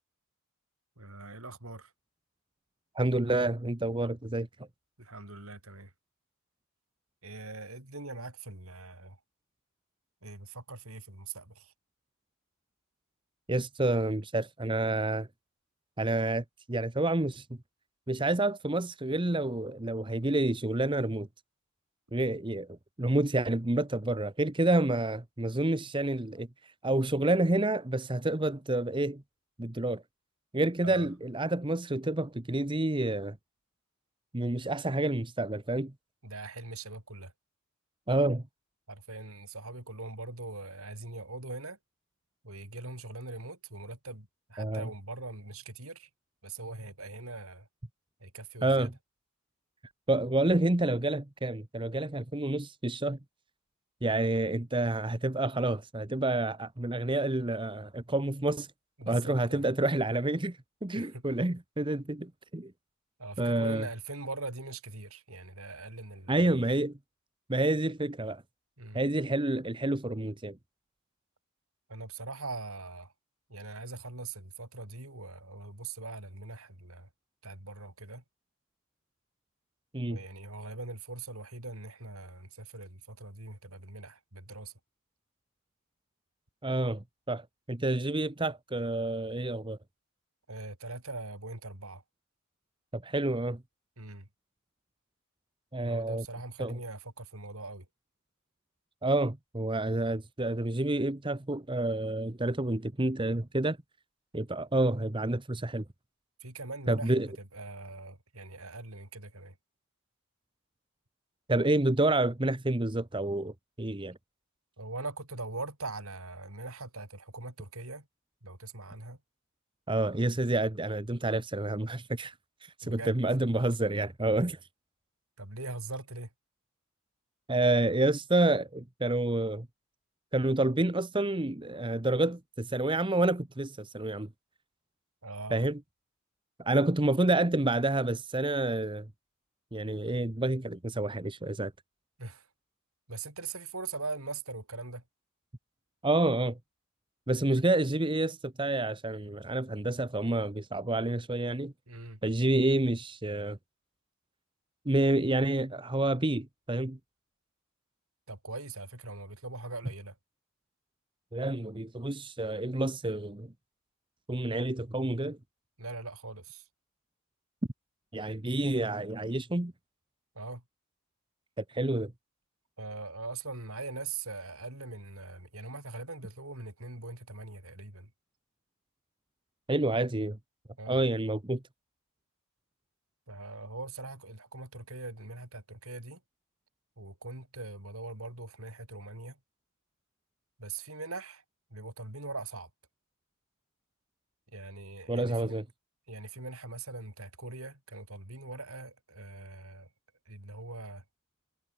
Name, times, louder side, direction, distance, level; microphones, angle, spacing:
voice 1, 1.0-1.9 5.0-5.9 7.2-9.2 10.2-11.7 30.8-31.1 36.2-37.3 38.9-41.8 42.4-46.1 46.4-47.7 48.2-48.9 59.0-59.6 60.9-61.2 63.2-66.5 68.8-69.0 71.9-73.1 73.5-77.1 77.4-78.2 80.1-84.7 90.5-92.0 94.0-94.3 95.8-97.9 106.4-107.2 107.5-109.5 114.8-118.1 118.4-119.2 122.8-123.2 125.4-126.3 135.2-135.6 142.2-142.5 143.1-145.0 151.9-152.2 158.3-160.2 165.8-166.6 170.4-170.6 172.8-178.1 180.8-181.0 183.3-186.2 187.0-189.4 190.6-191.4 191.7-192.7 194.5-195.6 196.1-199.9 200.3-201.0, right 3 dB, 70° right, 6.0 m, -41 dB
voice 2, 2.9-4.5 13.5-15.3 16.0-17.4 18.1-21.3 22.1-26.5 26.8-29.2 29.6-30.0 30.5-33.4 34.3-35.9 38.1-38.4 44.6-44.9 48.6-48.9 50.1-53.2 54.0-58.7 59.1-62.7 63.4-63.9 66.3-66.9 67.5-68.4 68.9-70.6 79.9-80.2 86.6-89.8 92.9-93.6 95.7-96.2 96.6-96.8 99.0-103.8 104.3-105.8 106.9-107.3 111.5-113.5 113.8-114.2 119.9-122.3 122.6-124.6 127.5-129.7 130.3-134.3 135.5-135.8 136.6-139.1 139.7-141.7 146.0-146.6 147.3-151.7 152.2-153.6 154.9-157.0 161.3-163.5 164.3-165.4 168.1-169.7 171.6-172.1 179.7-180.4 180.9-181.6 195.1-195.6, right 2 dB, 20° right, 1.1 m, -29 dB
head